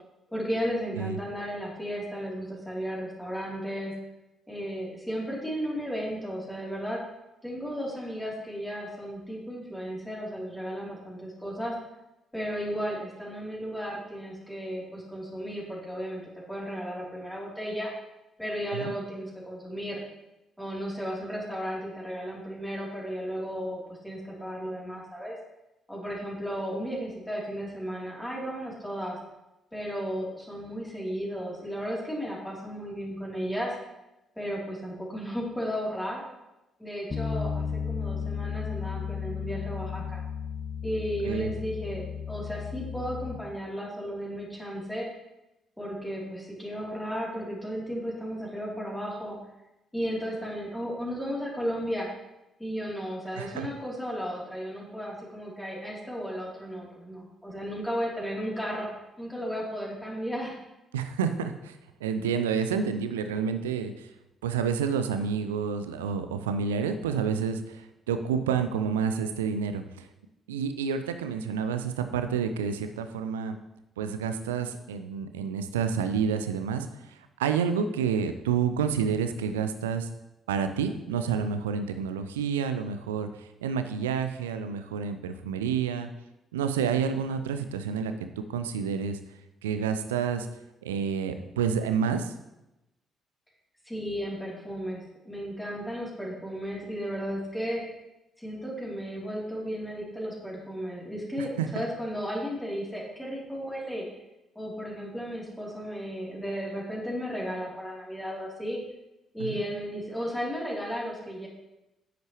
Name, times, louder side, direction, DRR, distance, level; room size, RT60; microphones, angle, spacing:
voice 1, 0.3-3.9 4.5-7.0 7.4-11.7 12.3-16.2 16.5-17.9 18.4-20.0 20.6-25.3 25.9-29.2 29.7-33.7 34.4-36.2 36.8-40.2 40.8-45.1 45.8-49.4 49.9-52.1 52.6-58.9 59.2-60.6 93.8-97.8 98.4-104.0 104.5-108.8 109.3-111.5, equal, 5° left, -4 dB, 3.0 m, -34 dB
Bass guitar, 37.1-43.4, left 6 dB, 30° left, 0.7 m, -34 dB
voice 2, 53.4-53.7 60.9-61.8 62.0-64.1 64.4-70.1 70.5-73.6 74.0-76.9 77.4-80.1 80.5-86.1 86.5-89.2 89.6-90.5 90.8-92.3 101.6-101.7 109.4-109.6, right 6 dB, 75° right, 9 dB, 0.5 m, -29 dB
10.0 x 8.0 x 3.0 m, 0.95 s
figure-of-eight pair, 40°, 0 cm